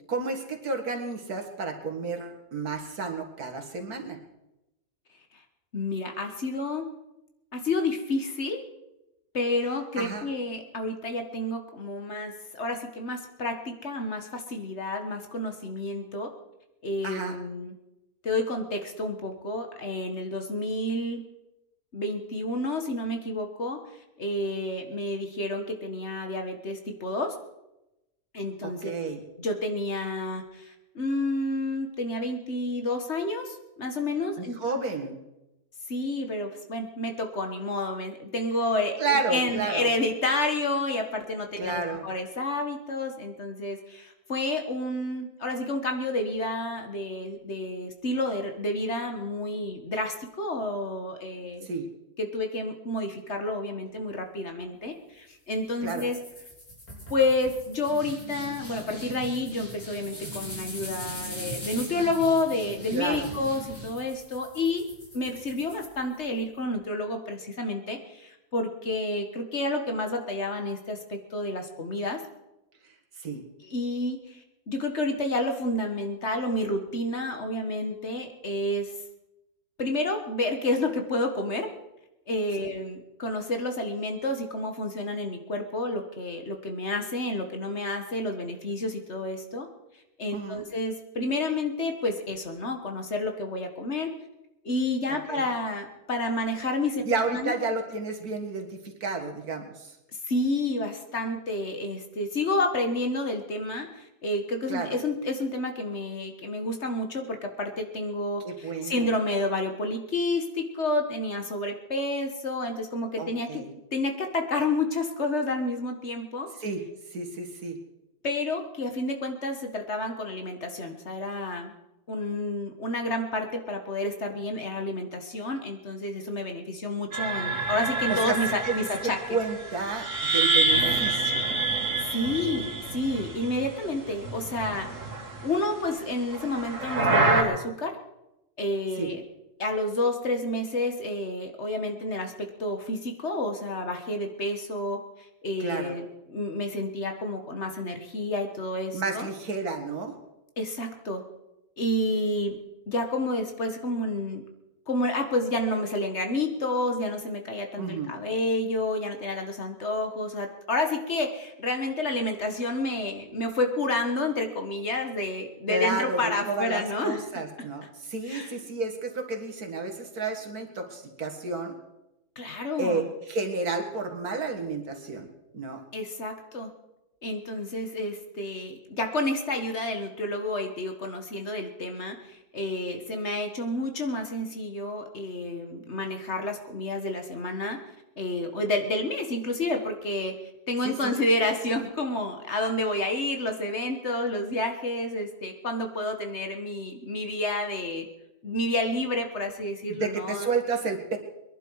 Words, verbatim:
¿Cómo es que te organizas para comer más sano cada semana? Mira, ha sido ha sido difícil, pero creo Ajá. que ahorita ya tengo como más, ahora sí que más práctica, más facilidad, más conocimiento. Ajá. Em, te doy contexto un poco, en el dos mil veintiuno, si no me equivoco, eh, me dijeron que tenía diabetes tipo dos. Entonces, Okey. yo tenía, mm, tenía veintidós años, más o menos, Muy entonces joven. sí, pero, pues, bueno, me tocó, ni modo, me tengo, eh, Claro, gen claro. hereditario y aparte no tenía los Claro. mejores hábitos. Entonces, fue un ahora sí que un cambio de vida, de de estilo de r de vida muy drástico, eh, Sí. que tuve que modificarlo, obviamente, muy rápidamente. Claro. Entonces, pues, yo ahorita, bueno, a partir de ahí, yo empecé, obviamente, con una ayuda de de nutriólogo, de de Claro. médicos y todo esto, y me sirvió bastante el ir con el nutriólogo, precisamente, porque creo que era lo que más batallaba en este aspecto de las comidas. Sí. Y yo creo que ahorita ya lo fundamental, o mi rutina, obviamente, es primero ver qué es lo que puedo comer, Sí. eh, conocer los alimentos y cómo funcionan en mi cuerpo, lo que lo que me hace, en lo que no me hace, los beneficios y todo esto. Ujú. Entonces, primeramente, pues eso, ¿no? Conocer lo que voy a comer y ya Okey. para para manejar mi Y semana ahorita ya lo tienes bien identificado, digamos. Sí, bastante, este, sigo aprendiendo del tema, eh, creo que es un es Claro. un es un tema que me que me gusta mucho, porque aparte tengo Qué bueno. síndrome de ovario poliquístico, tenía sobrepeso, entonces como que tenía que Okey. tenía que atacar muchas cosas al mismo tiempo Sí, sí, sí, sí. pero que a fin de cuentas se trataban con alimentación, o sea, era un una gran parte para poder estar bien, era alimentación, entonces eso me benefició mucho en ahora sí que en O sea, todos mis sí a te mis diste achaques. cuenta del beneficio. Sí, sí, inmediatamente, o sea, uno, pues, en ese momento, en los niveles de azúcar, Sí. eh, a los dos, tres meses, eh, obviamente, en el aspecto físico, o sea, bajé de peso, Claro. eh, m me sentía como con más energía y todo Más esto. ligera, ¿no? Exacto. Y ya como después, como en como, ah, pues, ya no me salían granitos, ya no se me caía tanto el Ujú. cabello, ya no tenía tantos antojos, o sea, ahora sí que realmente la alimentación me me fue "curando", entre comillas, de de dentro Claro, de para todas afuera, las ¿no? cosas, ¿no? Sí, sí, sí, es que es lo que dicen, a veces traes una intoxicación, eh, Claro. general por mala alimentación, ¿no? Exacto. Entonces, este, ya con esta ayuda del nutriólogo y, te digo, conociendo del tema, eh, se me ha hecho mucho más sencillo, eh, manejar las comidas de la semana, eh, o del del mes, inclusive, porque tengo en Sí, sí. consideración como a dónde voy a ir, los eventos, los viajes, este, cuándo puedo tener mi mi día de mi día libre, por así decirlo, De que te ¿no? sueltas el pe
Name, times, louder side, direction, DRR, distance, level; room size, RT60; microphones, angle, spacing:
voice 1, 0.1-4.2 10.0-10.3 17.0-17.4 28.6-29.2 34.4-35.2 39.0-39.9 41.6-42.1 51.6-51.9 55.8-56.1 62.9-63.3 73.2-73.4 82.6-82.7 90.3-90.6 95.3-95.4 97.0-99.9 104.7-105.0 108.4-109.1 113.2-113.7 116.6-116.8 117.1-117.8 128.1-128.4 128.6-128.9 129.3-131.4 139.0-139.1 145.6-145.9 148.9-150.2 157.8-158.1 165.7-166.2 166.5-171.7 172.8-175.3 175.5-175.8 190.8-191.2 199.9-201.2, right 3 dB, 80° right, 4 dB, 2.3 m, -31 dB
voice 2, 5.7-6.8 7.5-8.6 9.3-16.3 16.8-17.7 18.2-21.2 21.9-23.8 24.2-27.4 28.3-28.9 29.4-34.6 35.9-51.7 52.2-56.2 57.1-64.8 65.1-72.2 73.6-74.4 74.7-78.9 79.8-81.7 82.3-89.7 90.2-94.1 94.6-97.5 100.3-113.6 113.9-116.5 118.2-121.7 122.1-129.2 132.0-134.9 135.4-138.0 138.6-139.2 139.6-149.3 150.6-151.2 151.8-152.6 152.9-154.4 154.9-167.4 168.3-168.5 172.4-173.1 175.9-176.7 177.2-187.8 188.2-190.3 190.7-198.1 198.4-200.5, left 2 dB, 50° left, 5 dB, 1.7 m, -30 dB
sound 1, 55.9-66.4, equal, 80° left, 5.1 m, -41 dB
sound 2, 127.1-133.8 134.1-135.5 136.3-137.4, right 3 dB, 55° right, 2.4 m, -27 dB
22.0 x 11.0 x 4.8 m, 0.93 s
omnidirectional pair, 1.6 m